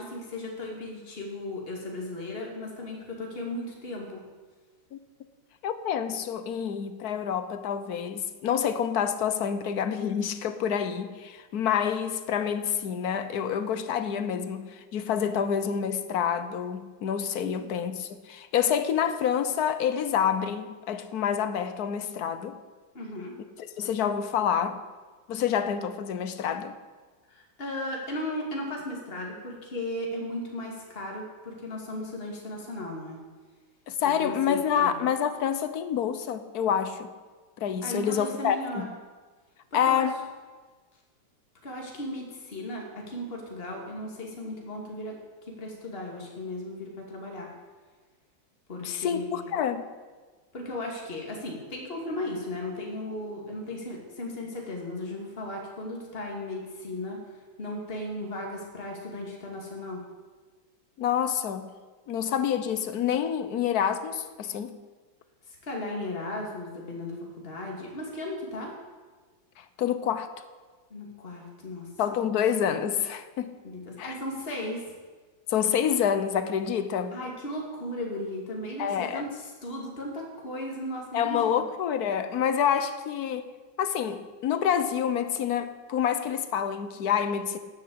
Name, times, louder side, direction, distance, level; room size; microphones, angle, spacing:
voice 1, 0.0-4.2 17.4-17.7 22.9-23.3 27.3-33.2 34.2-35.0 37.8-38.9 39.7-40.1 41.6-45.2 45.5-47.5 48.7-49.5 50.5-57.2 57.6-60.0 65.5-68.7 70.9-71.9 73.6-74.9 77.1-81.6, left 1 dB, 30° left, 2.6 m, -36 dB
voice 2, 5.6-22.6 23.6-24.8 25.3-26.8 33.9-37.1 37.6-38.9 39.7-40.2 48.8-49.8 61.0-61.7 62.1-64.8 69.6-70.3 72.0-73.5 74.0-74.2 75.5-77.2 78.8-79.2 81.1-83.4 83.8-87.6, left 8 dB, 60° left, 1.3 m, -27 dB
12.5 x 8.6 x 8.7 m
omnidirectional pair, 2.1 m